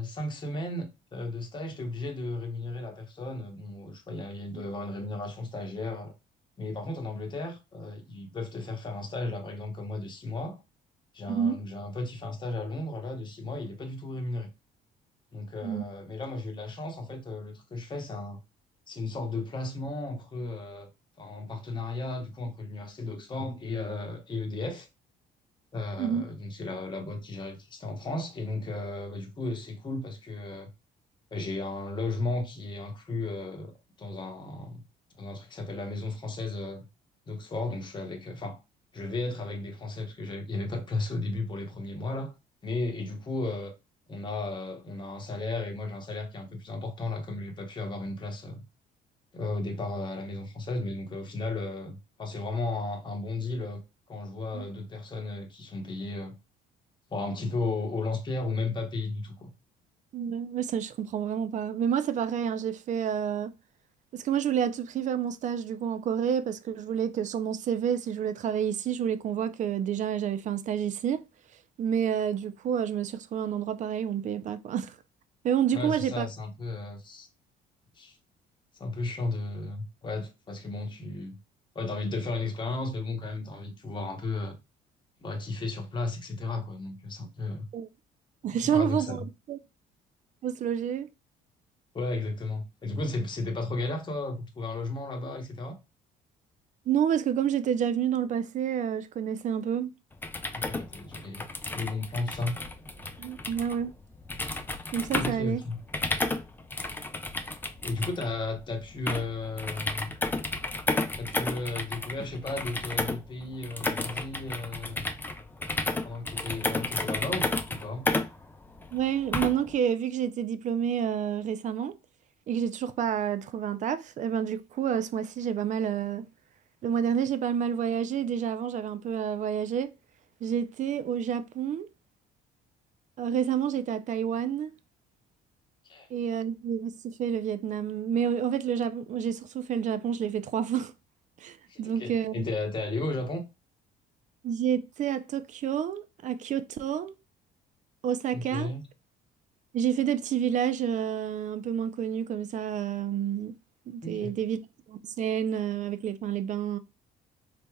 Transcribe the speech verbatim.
cinq semaines euh, de stage, tu es obligé de rémunérer la personne. Bon, je sais pas, il y a- il doit y avoir une rémunération stagiaire. Mais par contre, en Angleterre, euh, ils peuvent te faire faire un stage, là, par exemple, comme moi, de six mois. J'ai un, Mhm. j'ai un pote, il fait un stage à Londres, là, de six mois, il n'est pas du tout rémunéré. Donc, Mhm. euh, mais là, moi, j'ai eu de la chance. En fait, euh, le truc que je fais, c'est un, c'est une sorte de placement entre, euh, en partenariat, du coup, entre l'université d'Oxford et, euh, et E D F. Mhm. Euh, donc, c'est la, la boîte qui gère l'électricité en France. Et donc, euh, bah, du coup, c'est cool parce que euh, bah, j'ai un logement qui est inclus euh, dans un, dans un truc qui s'appelle la Maison française euh, d'Oxford. Donc, je suis avec, enfin, je vais être avec des Français parce que j'avais- il n'y avait pas de place au début pour les premiers mois, là. Mais, et du coup, euh, on a, euh, on a un salaire et moi, j'ai un salaire qui est un peu plus important, là, comme j'ai pas pu avoir une place euh, au départ euh, à la Maison française. Mais donc, euh, au final, euh, enfin, c'est vraiment un, un bon deal euh, quand je vois euh, d'autres personnes euh, qui sont payées euh, bon, un petit peu au, au lance-pierre ou même pas payées du tout, quoi. Ouais, mais ça, je comprends vraiment pas. Mais moi, c'est pareil, hein, j'ai fait. euh, Parce que moi, je voulais à tout prix faire mon stage du coup en Corée parce que je voulais que sur mon C V, si je voulais travailler ici, je voulais qu'on voit que déjà j'avais fait un stage ici. Mais euh, du coup, euh, je me suis retrouvée à un endroit pareil où on me payait pas, quoi. Mais bon, du coup, Ouais, moi, c'est j'ai ça, pas. c'est un peu. euh, C'est un peu chiant de. Ouais, parce que bon, tu. Ouais, t'as envie de te faire une expérience, mais bon, quand même, t'as envie de pouvoir un peu euh, bah, kiffer sur place, et cetera, quoi. Donc, euh, c'est un peu, euh, un peu J'avoue, paradoxal. faut faut se loger. Ouais, exactement. Et du coup, c'est- c'était pas trop galère, toi, pour trouver un logement là-bas, et cetera? Non, parce que comme j'étais déjà venue dans le passé, euh, je connaissais un peu. Ok, t'avais déjà les, les bons plans, tout ça. Ouais, ouais. Donc ça, Ok, ça allait. ok. Et du coup, t'as, t'as pu, euh, t'as pu euh, découvrir, je sais pas, d'autres euh, d'autres pays euh, en Asie euh, pendant que t'étais, pendant que t'étais là-bas ou, ou pas? Ouais, maintenant que vu que j'ai été diplômée euh, récemment et que j'ai toujours pas trouvé un taf, et ben du coup, euh, ce mois-ci, j'ai pas mal. euh, Le mois dernier, j'ai pas mal voyagé. Déjà avant, j'avais un peu euh, voyagé. J'étais au Japon. Euh, récemment, j'étais à Taïwan. Et euh, j'ai aussi fait le Vietnam. Mais euh, en fait, le Japon, j'ai surtout fait le Japon, je l'ai fait trois fois. Ok. Donc, euh, Et t'es t'es allé où au Japon? j'ai été à Tokyo, à Kyoto, Osaka. Ok. J'ai fait des petits villages euh, un peu moins connus comme ça, euh, des, Ok. des villages en scène, euh, avec les, enfin, les bains.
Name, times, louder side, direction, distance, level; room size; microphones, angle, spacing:
voice 1, 0.0-6.1 6.6-10.6 11.1-14.5 15.3-18.4 18.9-20.9 21.2-24.9 25.7-30.7 31.3-33.7 34.0-34.8 35.2-36.9 37.3-38.6 38.9-42.3 42.6-43.7 44.1-48.6 49.3-53.8 54.1-56.4 57.1-59.5 75.7-77.3 77.9-78.2 78.8-81.4 81.7-84.6 85.2-87.7 88.5-89.2 91.9-95.8 100.5-101.4 101.7-102.6 105.2-105.8 107.8-110.1 111.2-115.0 116.0-118.1 135.8-136.1 141.7-143.4 148.3-148.8 154.0-154.3, left 2 dB, 25° left, 0.9 m, -34 dB
voice 2, 60.1-63.5 64.1-71.2 71.8-75.0 75.4-76.3 87.7-87.9 88.4-89.6 90.4-91.1 96.9-99.9 103.2-103.9 104.9-105.6 118.9-121.9 122.5-126.2 126.8-129.9 130.4-131.9 133.2-134.7 136.1-140.9 141.4-142.5 144.4-147.1 148.0-148.7 149.7-153.5 153.9-154.6 154.9-156.8, right 8 dB, 45° right, 0.4 m, -29 dB
Keyboard Clicking (Typing), 100.1-119.7, left 2 dB, 10° left, 0.4 m, -33 dB
4.1 x 3.3 x 2.2 m
cardioid pair, 110°, 17 cm